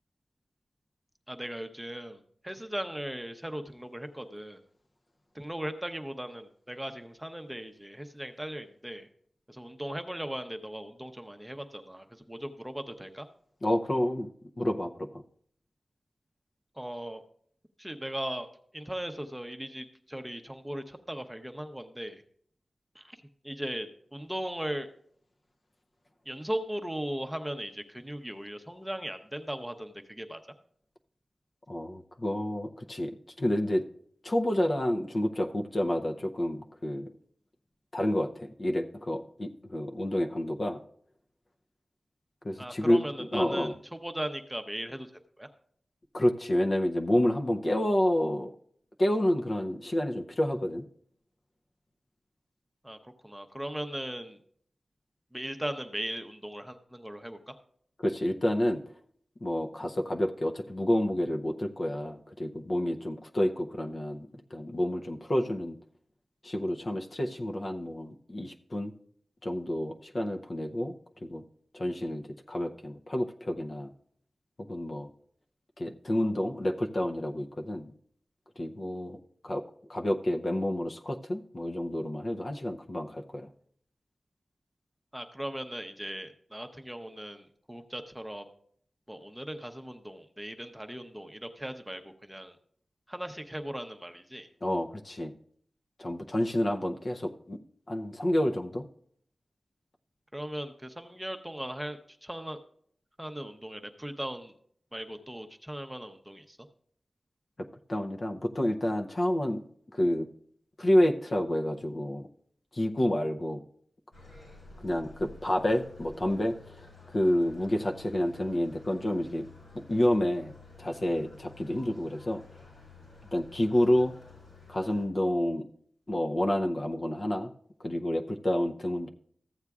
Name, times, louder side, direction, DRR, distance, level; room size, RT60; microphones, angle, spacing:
voice 1, 1.3-4.6 5.3-9.1 9.5-13.3 16.7-17.2 17.8-22.2 22.9-23.2 23.4-24.9 26.3-30.4 42.6-45.1 45.4-45.5 52.8-54.4 55.3-57.6 85.1-88.5 89.1-92.6 93.1-94.5 100.3-102.6 103.2-104.5 104.9-106.6, right 1 dB, 10° right, 6 dB, 0.7 m, -38 dB
voice 2, 13.6-14.3 14.6-15.1 31.7-33.8 34.2-37.1 37.9-40.8 42.4-43.0 43.3-43.7 46.1-48.5 49.0-50.8 58.0-58.8 59.4-65.7 66.4-68.9 69.4-71.4 71.7-73.9 74.6-75.1 75.8-77.9 78.6-79.2 79.4-79.6 79.9-83.5 94.6-95.3 96.0-97.6 97.9-98.8 107.9-109.6 109.9-110.3 110.8-112.3 112.7-113.6 114.8-116.8 117.1-119.5 119.9-120.5 120.8-122.4 123.3-124.1 124.7-125.7 126.1-127.5 127.8-129.1, left 1 dB, 45° left, 3 dB, 0.6 m, -29 dB
sound 1, 114.1-125.0, left 3 dB, 90° left, 4.1 m, -52 dB
14.5 x 8.0 x 2.4 m, 0.62 s
wide cardioid pair, 70°, 0 cm